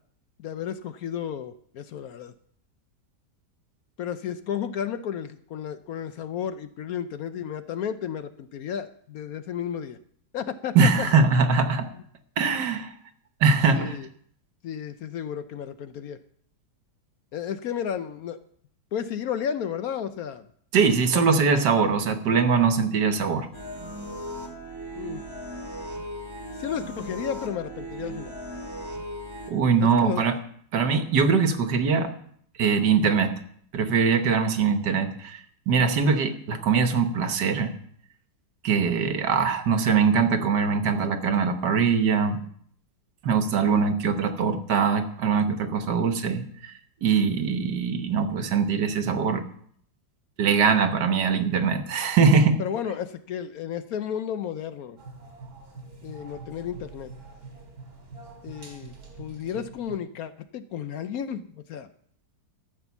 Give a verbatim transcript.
de haber escogido eso, la verdad. Pero si escojo quedarme con el, con la, con el sabor y pierdo el internet inmediatamente, me arrepentiría desde ese mismo día. Sí, sí, sí, seguro que me arrepentiría. Eh, Es que, mira, no- puedes seguir oliendo, ¿verdad? O sea, Sí, sí, solo sería el sabor, o sea, tu lengua no sentiría el sabor. mm, sí lo escogería, pero me arrepentiría al final. Uy, Es no, como, para, para mí, yo creo que escogería eh, el internet. Preferiría quedarme sin internet. Mira, siento que las comidas son un placer, que, ah, no sé, me encanta comer, me encanta la carne a la parrilla, me gusta alguna que otra torta, alguna que otra cosa dulce, y no, pues sentir ese sabor le gana para mí al internet. pero bueno, Ezequiel, en este mundo moderno, eh, no tener internet, eh, ¿pudieras comunicarte con alguien? O sea,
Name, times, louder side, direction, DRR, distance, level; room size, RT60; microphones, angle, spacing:
voice 1, 0.4-2.3 4.0-10.0 10.3-10.9 13.7-14.1 14.6-16.2 17.3-18.4 18.9-20.4 21.1-21.3 24.9-25.2 26.6-28.3 29.8-30.2 31.5-31.6 52.6-55.0 56.0-57.1 58.4-61.9, left 8 dB, 70° left, 12 dB, 1.0 m, -33 dB
voice 2, 10.8-11.9 12.4-12.9 13.4-14.0 20.7-23.5 29.5-30.3 30.7-32.1 32.6-33.4 33.7-35.4 35.7-37.7 38.6-42.4 43.2-46.4 47.0-49.4 50.4-52.6, right 5 dB, 75° right, 9 dB, 1.7 m, -22 dB
sound 1, 23.5-29.5, equal, 15° right, 2.0 m, -37 dB
sound 2, 55.0-60.0, right 4 dB, 60° right, 2.5 m, -45 dB
13.5 x 6.2 x 7.0 m, 0.63 s
omnidirectional pair, 1.9 m